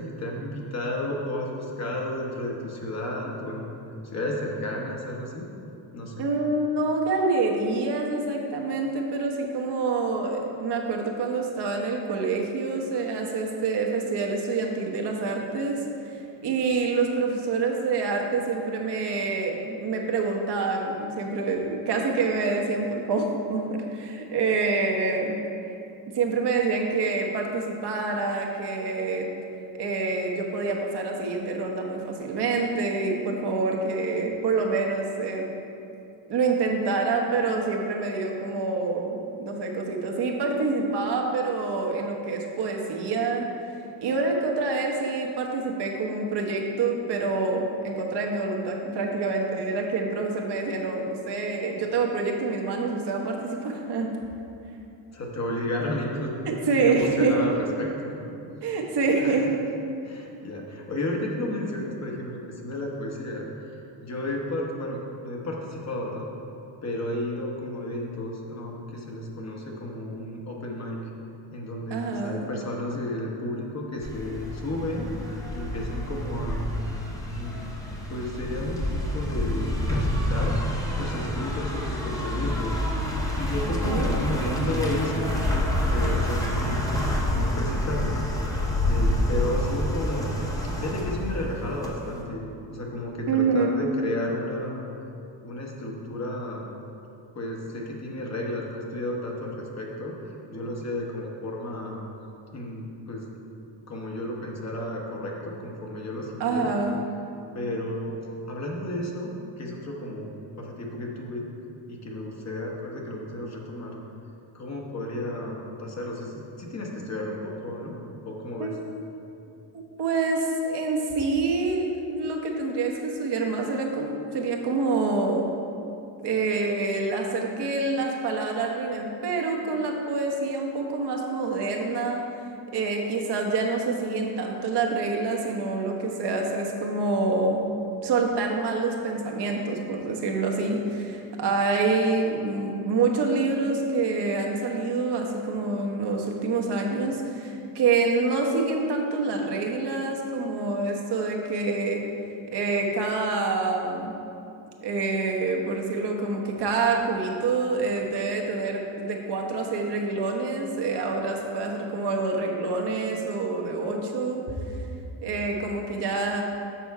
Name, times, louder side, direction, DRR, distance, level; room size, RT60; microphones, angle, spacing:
voice 1, 0.0-3.8 4.0-5.5 5.9-6.2 55.1-56.3 56.6-58.3 59.2-59.3 60.0-66.3 66.8-71.0 71.5-76.6 77.3-77.7 78.1-80.6 80.9-82.8 83.4-85.3 85.9-86.8 87.1-88.2 88.9-90.3 90.8-94.9 95.4-96.6 97.3-102.0 102.5-103.2 103.9-106.7 107.5-108.1 108.5-111.4 111.9-113.9 114.5-118.0 118.2-118.7, left 1 dB, 35° left, -1 dB, 1.1 m, -32 dB
voice 2, 6.2-25.4 26.1-29.3 29.8-35.4 36.3-43.5 44.0-54.1 56.4-57.4 58.6-59.5 71.9-72.4 83.8-84.7 93.3-93.7 106.4-107.0 118.6-118.8 119.7-125.4 126.2-132.2 132.7-137.6 138.0-152.0 152.5-154.2 154.8-164.5 165.2-166.4, right 3 dB, 60° right, 1 dB, 1.1 m, -26 dB
sound 1, 74.0-92.2, left 1 dB, 10° left, 0.9 m, -28 dB
7.2 x 6.0 x 4.7 m, 2.7 s
cardioid pair, 140°, 45 cm